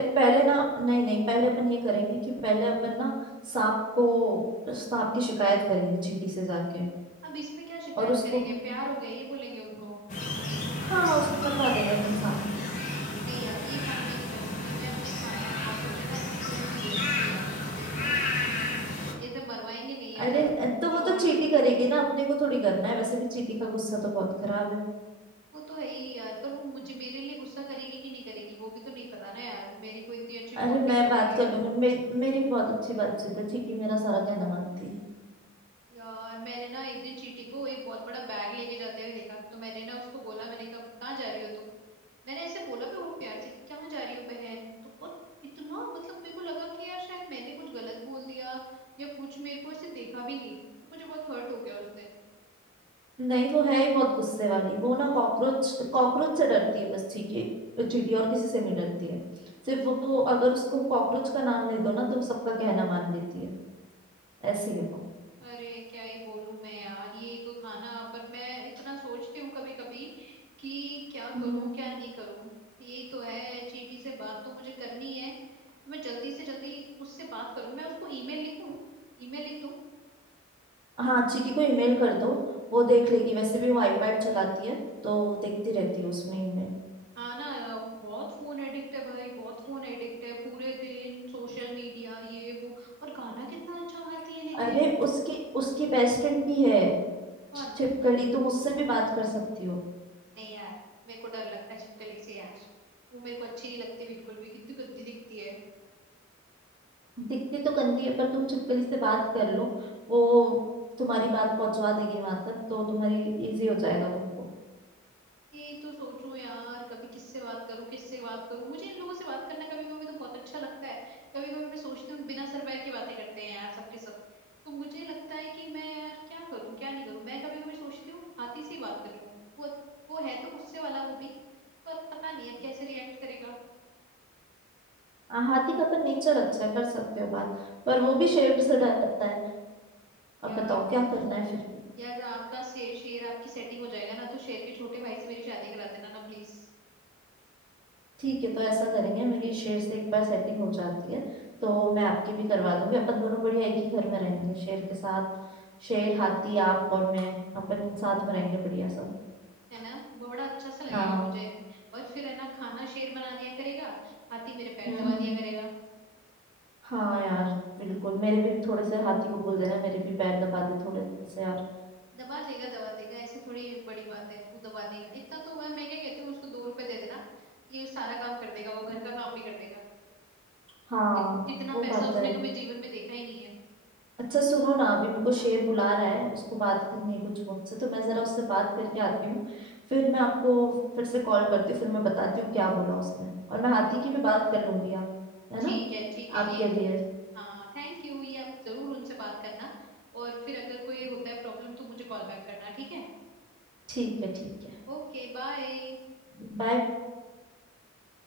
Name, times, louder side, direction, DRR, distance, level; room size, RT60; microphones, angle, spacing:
voice 1, 0.0-3.1 3.5-4.4 4.7-6.9 8.0-8.6 10.8-12.6 20.2-24.8 30.6-35.0 53.2-57.4 57.8-59.2 59.6-63.5 64.4-65.0 71.4-71.7 81.0-82.4 82.7-84.8 85.0-86.7 94.5-97.0 97.5-99.8 107.2-110.6 111.0-114.5 135.3-137.5 137.9-139.4 140.4-141.7 148.2-151.2 151.6-155.2 155.8-159.1 160.9-161.2 164.9-165.3 166.8-171.1 171.3-171.6 180.9-181.4 181.7-182.3 184.3-195.0 195.5-195.7 196.3-197.0 203.9-204.3 206.4-206.8, right 1 dB, 25° right, -6 dB, 1.5 m, -27 dB
voice 2, 7.2-10.0 13.2-17.5 17.7-18.2 19.2-20.5 20.8-21.4 25.5-31.4 35.9-41.7 42.2-44.7 45.0-45.1 45.5-50.6 50.9-52.2 65.4-72.5 72.8-75.3 75.8-78.8 79.2-79.7 87.1-95.0 97.5-97.8 100.3-100.7 101.0-102.7 103.1-105.6 115.5-124.1 124.6-129.3 129.6-129.7 130.1-131.3 131.8-133.6 140.4-140.9 142.0-146.7 159.7-165.7 172.1-177.2 177.7-179.8 181.4-183.5 185.3-185.6 195.7-196.6 197.3-199.9 200.1-203.0 204.9-206.0, right 2 dB, 55° right, -1 dB, 1.3 m, -39 dB
sound 1, 10.1-19.1, left 1 dB, 40° left, 1.0 m, -32 dB
6.5 x 3.7 x 6.1 m, 1.2 s
head